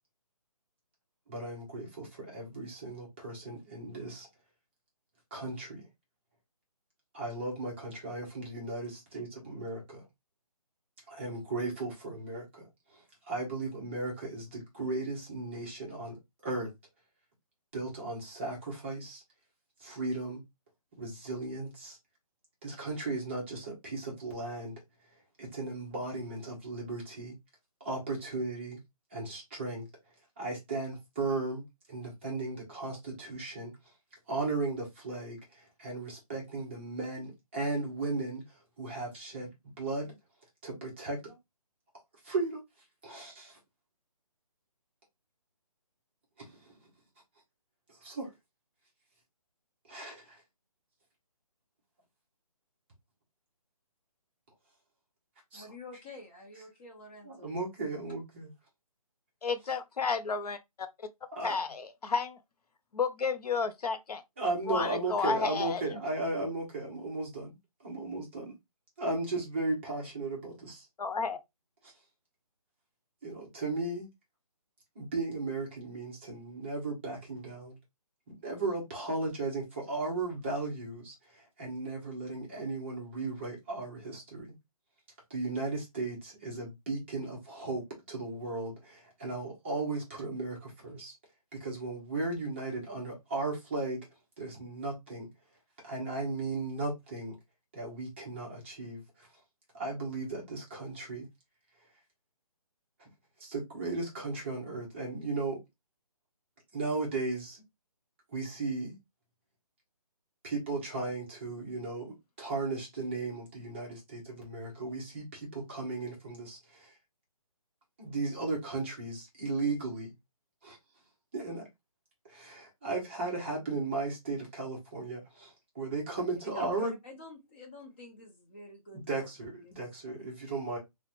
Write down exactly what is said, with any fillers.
But I'm grateful for every single person in this country. I love my country. I am from the United States of America. I am grateful for America. I believe America is the greatest nation on earth, built on sacrifice, freedom, resilience. This country is not just a piece of land. It's an embodiment of liberty, opportunity, and strength. I stand firm in defending the Constitution, honoring the flag, and respecting the men and women who have shed blood to protect our freedom. I'm sorry. Are you okay? Are you okay, Lorenzo? I'm okay, I'm okay. It's okay, Lorenzo. It's Uh, okay. Hang. We'll give you a second. Um, no, Want to I'm go okay. I'm okay. ahead? I, I, I'm okay. I'm almost done. I'm almost done. I'm just very passionate about this. Go ahead. You know, to me, being American means to never backing down, never apologizing for our values, and never letting anyone rewrite our history. The United States is a beacon of hope to the world, and I will always put America first. Because when we're united under our flag, there's nothing, and I mean nothing, that we cannot achieve. I believe that this country is the greatest country on earth. And, you know, nowadays we see people trying to, you know, tarnish the name of the United States of America. We see people coming in from this these other countries illegally. And I, I've had it happen in my state of California, where they come into I our don't I don't I don't think this is very good. Dexter, Yes. Dexter, if you don't mind,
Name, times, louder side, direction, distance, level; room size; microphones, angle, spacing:
voice 1, 1.3-4.3 5.3-5.9 7.1-10.0 11.1-12.6 12.9-13.0 13.3-16.1 16.4-16.7 17.7-19.2 19.8-20.4 21.0-22.0 22.6-24.8 25.4-27.3 27.8-28.8 29.1-29.8 30.4-31.6 31.9-33.7 34.3-38.4 38.8-39.5 39.8-40.1 40.6-41.4 42.2-42.6 43.0-43.6 46.4-46.7 47.9-48.3 49.9-50.4 55.5-55.6 57.2-58.5 61.3-61.6 64.4-67.6 67.8-68.5 69.0-70.9 73.2-74.1 75.0-77.8 78.4-84.5 85.3-91.1 91.5-94.0 94.4-95.3 95.8-97.4 97.7-99.3 99.7-101.3 103.0-103.1 103.4-105.6 106.7-107.6 108.3-109.0 110.4-116.9 118.0-120.1 120.6-120.8 121.3-121.6 122.3-126.9 128.9-130.8, right 3 dB, 20° right, 0.7 m, -36 dB
voice 2, 55.5-57.5 126.5-126.7 127.0-129.2 129.6-129.7, left 2 dB, 20° left, 0.6 m, -48 dB
voice 3, 59.4-61.1 61.4-62.4 62.9-64.2 64.7-66.0 71.0-71.4, left 5 dB, 85° left, 0.6 m, -32 dB
3.2 x 2.1 x 2.8 m
hypercardioid pair, 165°, 19 cm